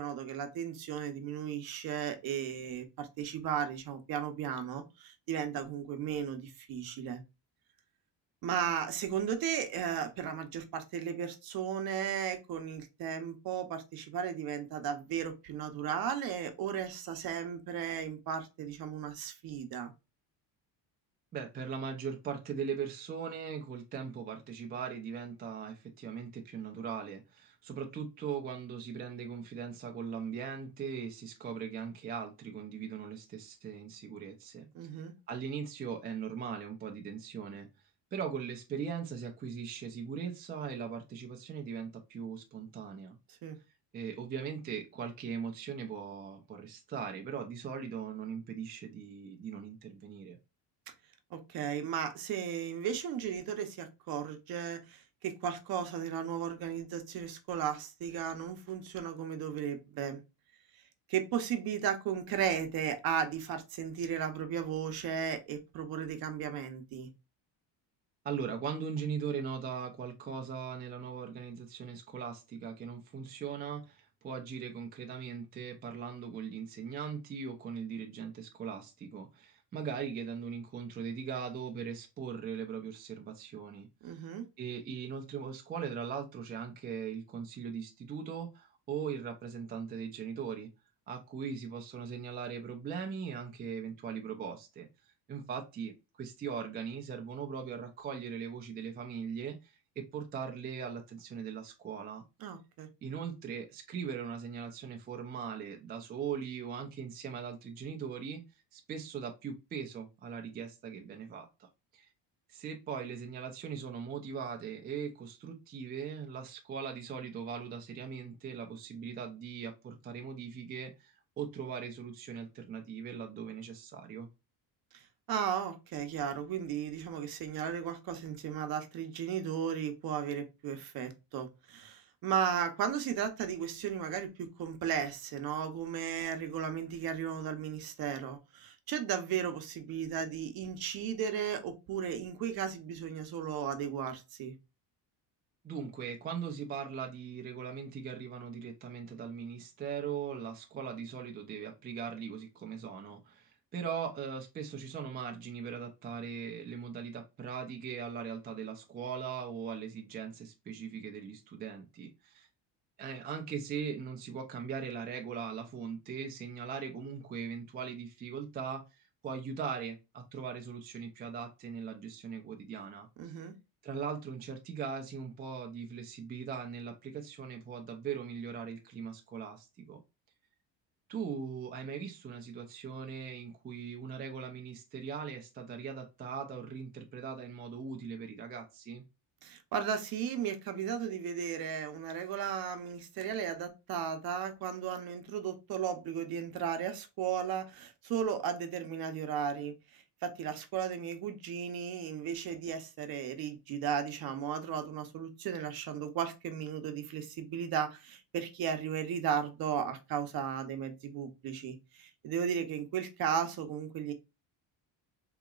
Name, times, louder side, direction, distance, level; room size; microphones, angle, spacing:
voice 1, 0.0-7.2 8.4-19.9 34.7-35.1 43.4-43.6 51.3-60.2 61.1-67.1 84.0-84.5 102.4-102.9 124.9-144.5 173.2-173.5 189.4-214.1, right 8 dB, 50° right, 0.7 m, -35 dB
voice 2, 21.3-34.9 35.3-37.7 38.1-43.2 43.9-50.4 68.2-84.3 84.6-90.7 91.1-102.2 103.0-108.4 108.7-111.7 111.9-112.1 112.5-124.3 145.6-162.5 163.0-173.1 173.8-180.0 181.1-189.0, right 7 dB, 20° right, 0.4 m, -40 dB
3.8 x 2.9 x 2.3 m
cardioid pair, 155°, 45 cm